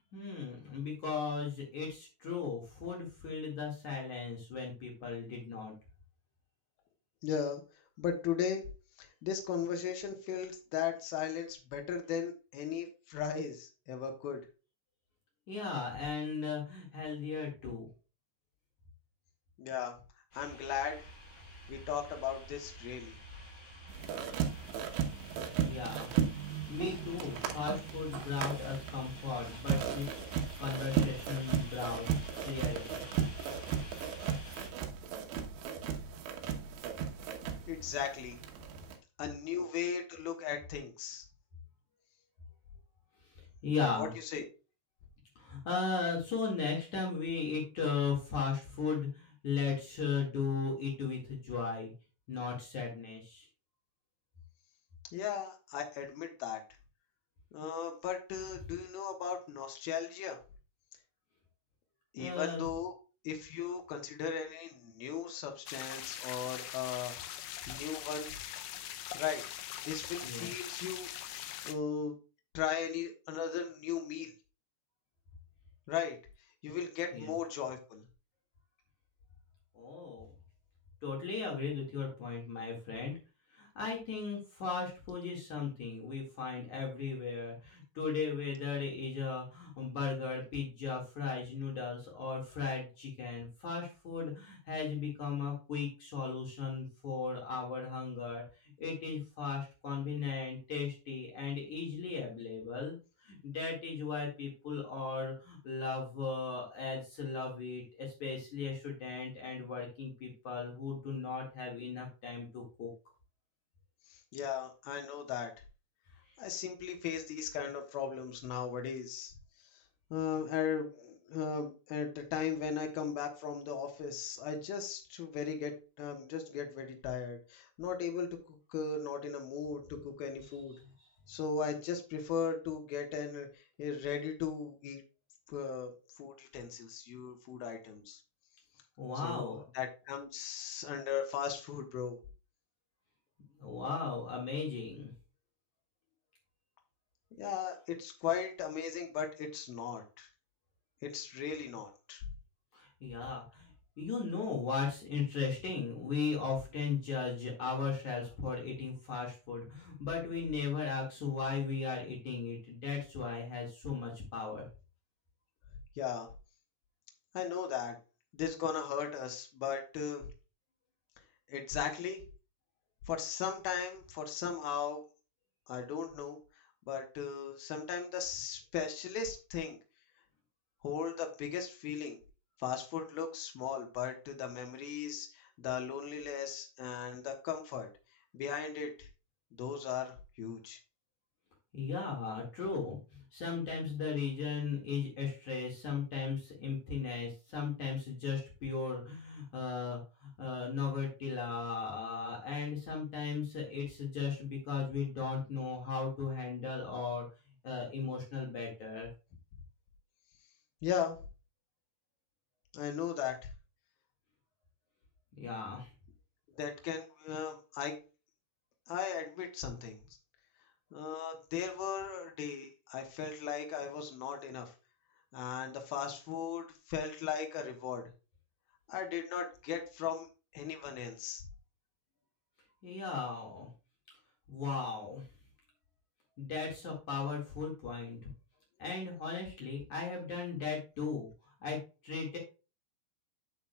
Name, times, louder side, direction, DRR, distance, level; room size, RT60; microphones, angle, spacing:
voice 1, 0.1-5.7 15.5-17.9 25.6-26.1 26.7-30.1 30.6-32.1 32.4-33.0 43.2-44.1 45.4-51.9 52.3-53.5 62.2-62.7 70.2-70.5 77.1-77.3 79.7-80.3 81.0-83.2 83.5-103.0 103.2-112.9 116.2-116.4 130.4-131.1 139.0-139.6 143.6-145.1 152.7-153.7 154.0-164.6 191.7-207.3 207.6-209.1 215.4-215.9 232.8-233.7 234.5-235.3 236.4-238.3 238.8-242.4, left 5 dB, 50° left, -1 dB, 2.8 m, -37 dB
voice 2, 7.2-7.6 8.0-8.7 9.0-14.4 19.6-19.9 20.3-21.1 21.7-23.2 37.7-38.4 39.2-41.2 44.0-44.4 55.1-56.6 57.5-60.4 62.1-62.9 63.2-67.4 67.7-68.4 69.1-69.4 69.9-72.2 72.5-74.3 75.9-76.2 76.6-78.0 114.1-115.5 116.4-119.3 120.1-128.3 128.7-130.7 131.3-135.0 135.5-135.9 136.2-138.2 139.2-142.2 147.4-150.3 151.0-152.2 166.0-166.3 167.3-168.0 168.3-170.3 171.5-172.2 173.1-175.0 175.7-176.4 176.9-179.8 180.8-182.2 182.6-187.9 188.3-189.1 189.6-190.8 210.8-211.2 212.7-213.4 216.6-218.0 218.9-220.0 220.9-224.7 225.3-228.0 228.9-230.3 230.5-231.4, left 8 dB, 70° left, 3 dB, 2.8 m, -37 dB
sound 1, 20.3-34.7, equal, 35° left, 3.8 m, -49 dB
sound 2, 23.9-39.0, right 8 dB, 75° right, 3.3 m, -36 dB
sound 3, 65.7-71.7, left 12 dB, 85° left, 2.1 m, -42 dB
8.9 x 8.8 x 2.3 m, 0.31 s
omnidirectional pair, 5.2 m